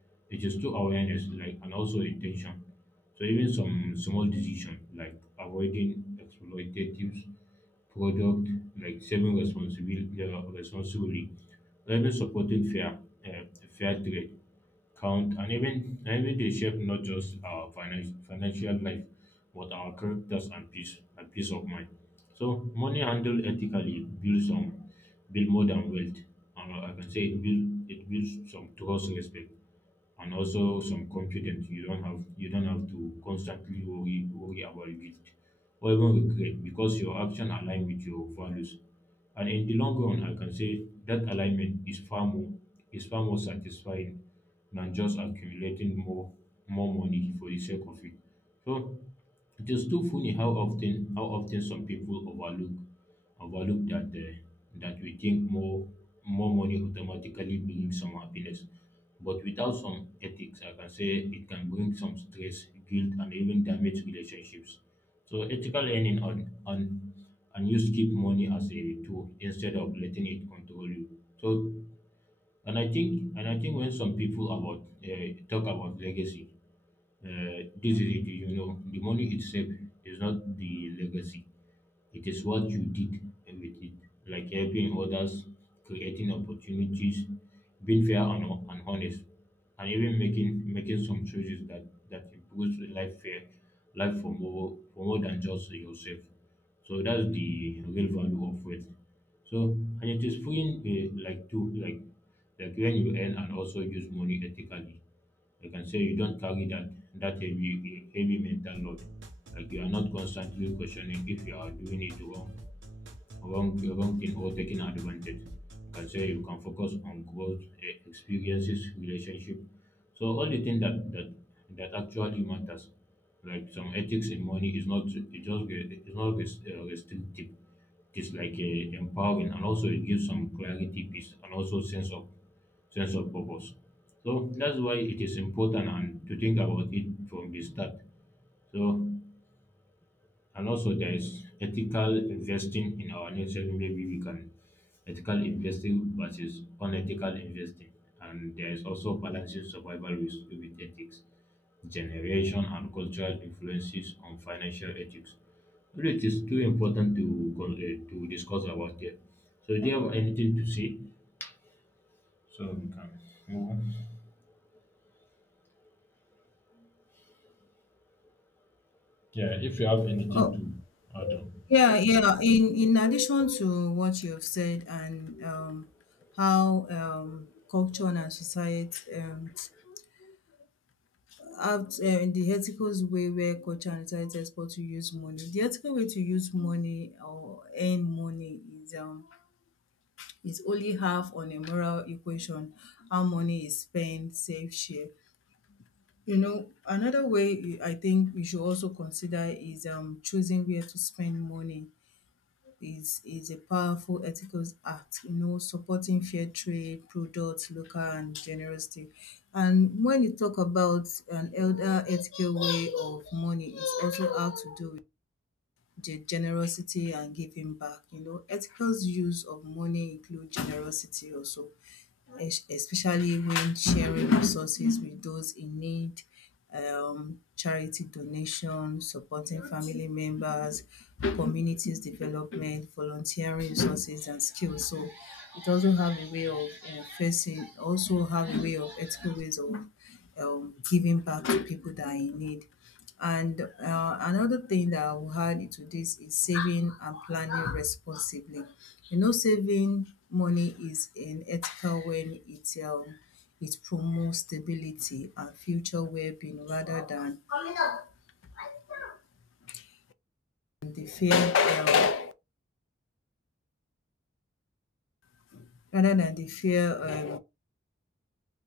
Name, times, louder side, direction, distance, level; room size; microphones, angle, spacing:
voice 1, 0.3-2.7 3.2-7.4 7.9-11.6 11.9-14.4 15.0-22.0 22.3-26.2 26.6-29.6 30.2-35.2 35.8-38.9 39.3-42.6 42.9-44.3 44.7-46.3 46.7-48.2 48.7-49.1 49.6-53.0 53.4-54.4 54.7-58.8 59.2-64.8 65.3-71.9 72.6-76.6 77.2-81.4 82.1-89.4 89.8-93.6 93.9-96.3 96.8-98.9 99.5-102.1 102.6-105.0 105.6-109.2 109.5-112.6 113.4-115.6 115.9-119.8 120.2-122.9 123.4-127.7 128.1-132.4 132.9-133.8 134.2-138.1 138.7-139.4 140.5-144.5 145.1-151.2 151.8-155.4 155.9-159.2 159.6-161.1 161.4-161.6 162.5-164.2 167.1-167.2 169.3-170.7 171.1-171.5, left 1 dB, 10° left, 0.5 m, -32 dB
sound 1, 108.7-116.4, right 1 dB, 70° right, 1.0 m, -45 dB
voice 2, 171.7-175.9 176.4-180.0 181.4-189.2 190.2-195.1 196.3-201.9 202.8-215.0 216.0-222.0 222.3-226.1 226.7-235.4 235.6-242.6 243.2-253.2 253.6-258.1 258.6-259.2 259.7-259.8 260.8-262.3 265.5-265.7 265.9-267.4, left 5 dB, 90° left, 0.4 m, -30 dB
sound 2, 233.6-233.7 234.1-239.4, equal, 10° right, 1.3 m, -48 dB
3.3 x 2.7 x 2.9 m
head